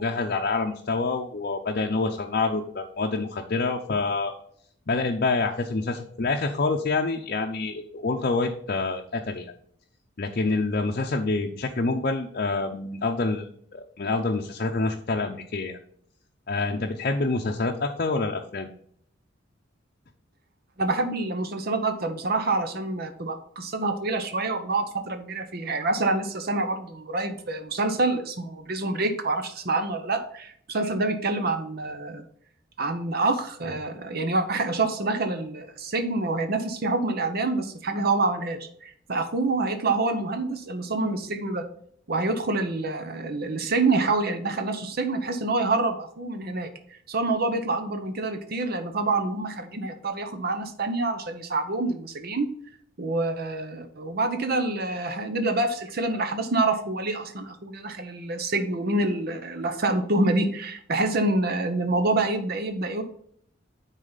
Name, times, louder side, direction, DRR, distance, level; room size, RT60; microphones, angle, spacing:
voice 1, 0.0-4.3 4.9-9.5 10.2-15.8 16.5-18.7, left 3 dB, 50° left, 2 dB, 0.7 m, -27 dB
voice 2, 20.8-32.2 32.8-41.6 42.1-52.5 53.0-63.0, right 2 dB, 55° right, 7 dB, 0.9 m, -27 dB
10.0 x 4.1 x 4.0 m, 0.64 s
head